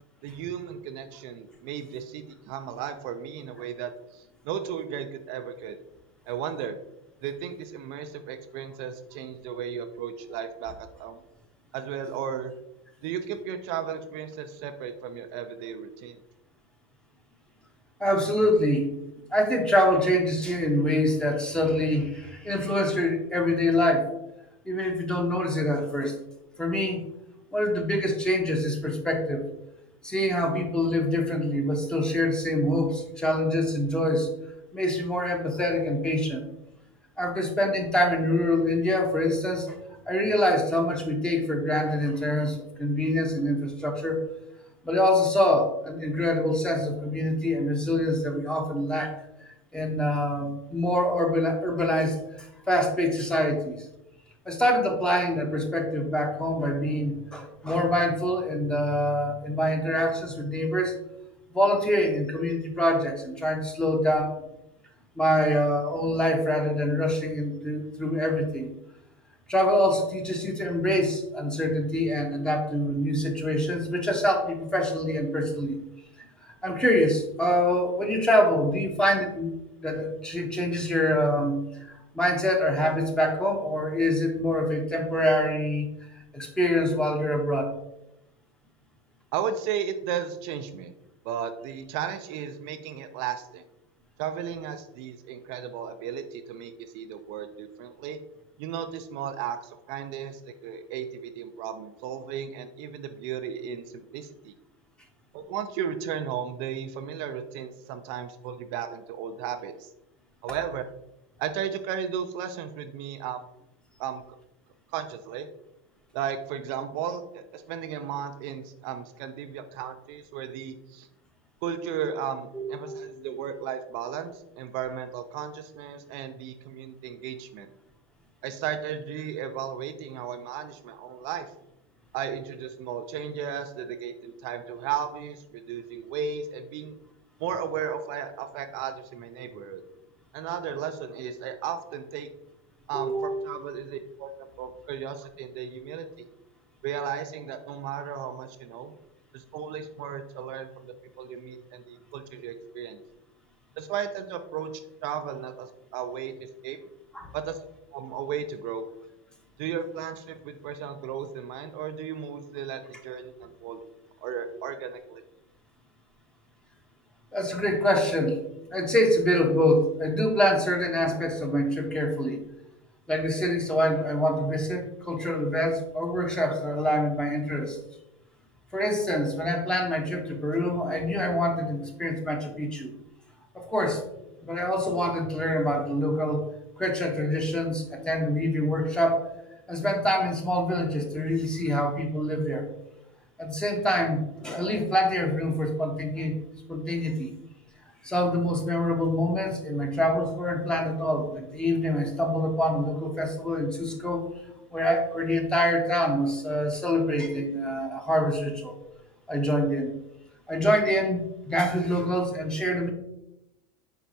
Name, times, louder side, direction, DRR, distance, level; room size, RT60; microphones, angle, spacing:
voice 1, 0.2-5.8 6.3-6.8 7.2-11.2 11.7-12.5 13.0-16.2 89.3-90.9 91.2-93.6 94.2-98.2 98.6-104.5 105.3-109.9 110.4-110.8 111.4-113.4 114.0-114.4 114.9-115.5 116.1-121.1 121.6-127.7 128.4-131.5 132.1-136.9 137.4-139.8 140.3-142.3 142.9-146.3 146.8-148.9 149.3-153.0 153.8-156.8 157.3-157.7 157.9-158.9 159.6-163.8 164.2-165.2, right 8 dB, 55° right, 9 dB, 0.4 m, -35 dB
voice 2, 18.0-18.9 19.3-24.1 24.7-26.2 26.6-27.0 27.5-29.5 30.0-34.3 34.7-36.4 37.2-39.8 40.1-44.2 44.8-49.1 49.7-53.9 54.5-60.9 61.5-64.3 65.2-68.7 69.5-75.8 76.6-79.5 79.8-85.9 86.3-87.7 122.5-123.1 142.9-143.5 157.1-157.3 167.3-168.4 168.7-172.4 173.1-177.8 178.7-182.9 183.5-184.0 184.4-186.4 186.8-189.2 189.7-192.7 193.4-196.4 196.7-197.3 198.0-204.2 204.7-208.8 209.3-209.9 210.5-212.9, left 1 dB, 5° left, 2 dB, 0.8 m, -25 dB
4.6 x 4.0 x 2.7 m, 0.87 s
hypercardioid pair, 110°, 14 cm